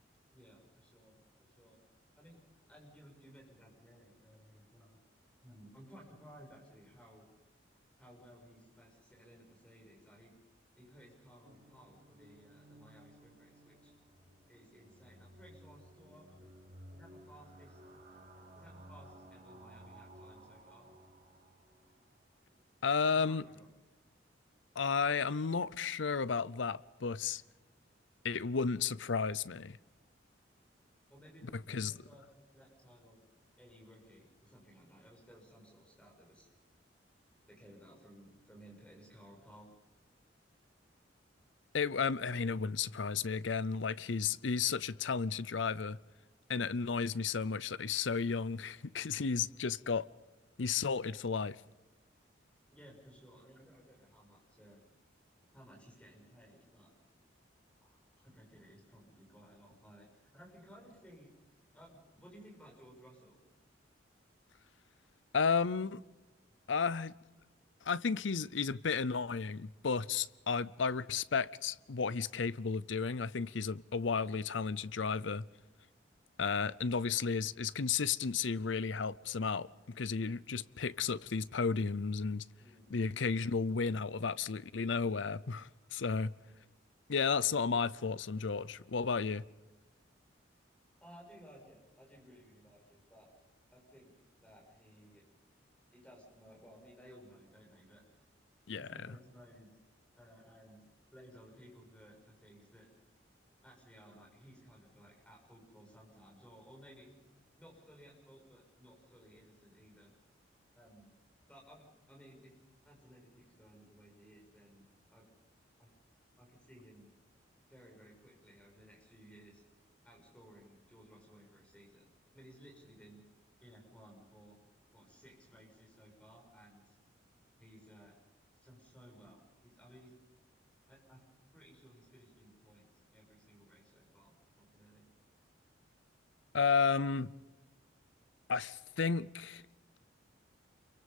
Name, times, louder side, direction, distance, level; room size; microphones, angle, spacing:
voice 1, 0.3-1.8 2.2-5.0 5.4-7.3 8.0-10.4 10.8-13.9 14.5-16.5 16.9-17.8 18.6-20.9 23.1-23.7 31.1-33.2 33.6-36.5 37.5-39.7 52.7-54.8 55.5-56.9 57.8-61.3 61.7-63.4 82.6-82.9 87.7-87.9 91.0-93.3 93.7-95.3 95.9-98.0 98.8-99.8 100.2-102.9 103.6-107.1 107.6-110.1 110.7-111.2 111.5-112.6 112.8-114.8 115.1-115.3 115.8-115.9 116.4-117.1 117.7-119.6 120.0-123.2 123.6-124.6 124.9-127.0 127.6-128.2 128.6-130.2 130.9-131.2 131.5-135.1, equal, 5° left, 7.0 m, -58 dB
sound 1, 11.4-22.2, right 1 dB, 45° right, 3.7 m, -57 dB
voice 2, 22.8-23.4 24.8-27.4 28.2-29.8 31.7-31.9 41.7-46.0 46.5-50.1 50.6-51.6 65.3-66.0 66.7-67.1 67.8-75.4 76.4-82.5 82.9-86.3 87.1-89.4 98.7-98.9 136.5-137.3 138.5-139.6, left 5 dB, 80° left, 0.6 m, -33 dB
28.0 x 23.5 x 5.4 m
head